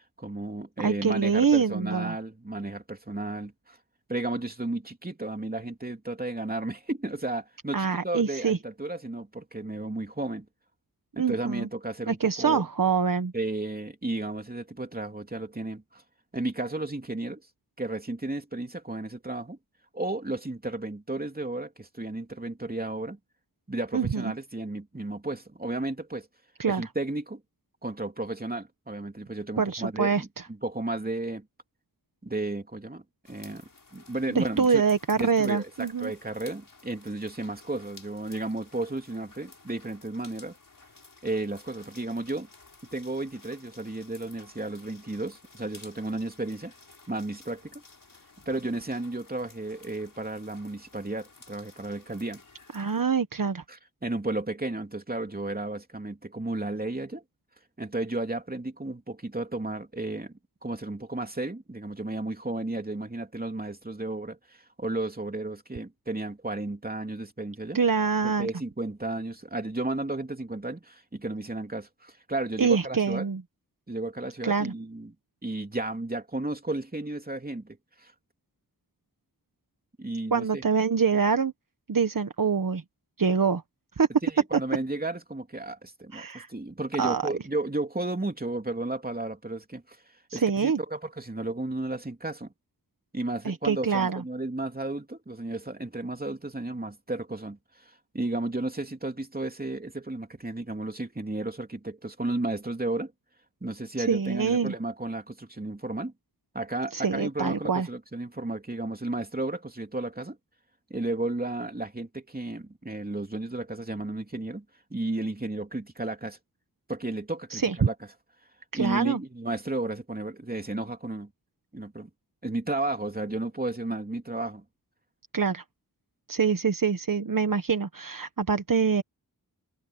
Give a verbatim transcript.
como Ay, eh, qué manejar lindo. personal, manejar personal. Pero digamos, yo estoy muy chiquito, a mí la gente trata de ganarme, o sea, no Ah, chiquito y de sí. estatura, sino porque me veo muy joven. Entonces a mí me Ujú. toca hacer Es un que sos poco, joven. eh, y digamos, ese tipo de trabajo ya lo tienen, en mi caso, los ingenieros que recién tienen experiencia cogen ese trabajo, o los interventores de obra que estudian interventoría de obra, ya Ujú. profesionales tienen mi mismo puesto. Obviamente, pues, es un Claro, técnico contra un profesional. Obviamente, pues yo tengo un por poco más de, supuesto. un poco más de, de, ¿cómo se llama? Eh, bueno, De bueno, no estudio, sé, de de estudio, carrera. exacto, Ujú. de carrera, y entonces yo sé más cosas. Yo, digamos, puedo solucionarte de diferentes maneras eh, las cosas. Porque, digamos, yo tengo veintitrés, yo salí de la universidad a los veintidós, o sea, yo solo tengo un año de experiencia, más mis prácticas. Pero yo en ese año yo trabajé eh, para la municipalidad, trabajé para la alcaldía, Ay, claro. en un pueblo pequeño. Entonces, claro, yo era básicamente como la ley allá. Entonces, yo allá aprendí como un poquito a tomar, eh, como a ser un poco más serio. Digamos, yo me veía muy joven y allá, imagínate los maestros de obra o los obreros que tenían cuarenta años de experiencia allá. Gente de Claro. cincuenta años, allá yo mandando gente de cincuenta años y que no me hicieran caso. Claro, yo llego Y es acá a la que, ciudad, yo llego acá a la ciudad claro. y, y ya, ya conozco el genio de esa gente. Y no Cuando sé. te ven llegar, dicen, uy, llegó. Sí, cuando me ven llegar es como que, ah, este me fastidio, porque yo, jo- Ay, yo, yo jodo mucho, perdón la palabra, pero es que, es que sí sí, toca porque si no luego uno no le hacen caso. Y más es que cuando son claro. señores más adultos, los señores, a- entre más adultos, señor, más tercos son. Y digamos, yo no sé si tú has visto ese, ese problema que tienen, digamos, los ingenieros o arquitectos con los maestros de obra. No sé si ellos tengan ese Sí, problema con la construcción informal. Acá, acá hay sí, un problema tal con la cual. construcción informal que, digamos, el maestro de obra construye toda la casa y luego la, la gente que, eh, los dueños de la casa llaman a un ingeniero y el ingeniero critica la casa, porque le toca Sí, criticar la casa. Y, el claro. y el maestro de obra se pone, se, se enoja con uno. Y no, pero es mi trabajo, o sea, yo no puedo decir nada, es mi trabajo. Claro. Sí, sí, sí, sí, me imagino. Aparte.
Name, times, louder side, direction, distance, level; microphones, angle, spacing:
voice 1, 0.2-3.8 4.1-10.5 11.1-12.7 13.3-16.0 16.3-17.4 17.8-19.6 19.9-23.2 23.7-26.3 26.6-27.4 27.8-31.4 32.2-33.0 33.3-34.8 35.2-40.5 41.2-42.5 42.9-46.7 47.1-47.8 48.4-52.4 53.7-57.2 57.8-60.3 60.6-67.8 68.2-73.3 73.9-75.1 75.4-78.1 80.0-80.6 84.2-90.0 90.3-92.5 93.1-103.1 103.6-106.1 106.5-110.4 110.9-114.6 114.9-116.4 116.9-117.9 118.7-121.3 121.7-122.1 122.4-124.6, right 2 dB, 25° right, 3.1 m, -33 dB
voice 2, 0.8-2.1 7.7-8.6 11.2-11.7 12.1-13.3 23.9-24.3 26.6-26.8 29.6-30.2 34.3-36.1 52.7-53.6 67.7-68.5 72.6-73.4 74.4-74.7 80.3-81.5 81.9-82.8 83.2-83.6 84.0-84.1 86.1-86.5 87.0-87.2 90.3-90.8 93.4-94.2 104.1-104.7 106.9-107.9 117.5-117.8 118.7-119.2 125.3-125.6 126.3-129.0, right 6 dB, 60° right, 1.3 m, -25 dB
sound 1, 33.2-53.0, left 3 dB, 60° left, 6.8 m, -54 dB
wide cardioid pair, 50°, 37 cm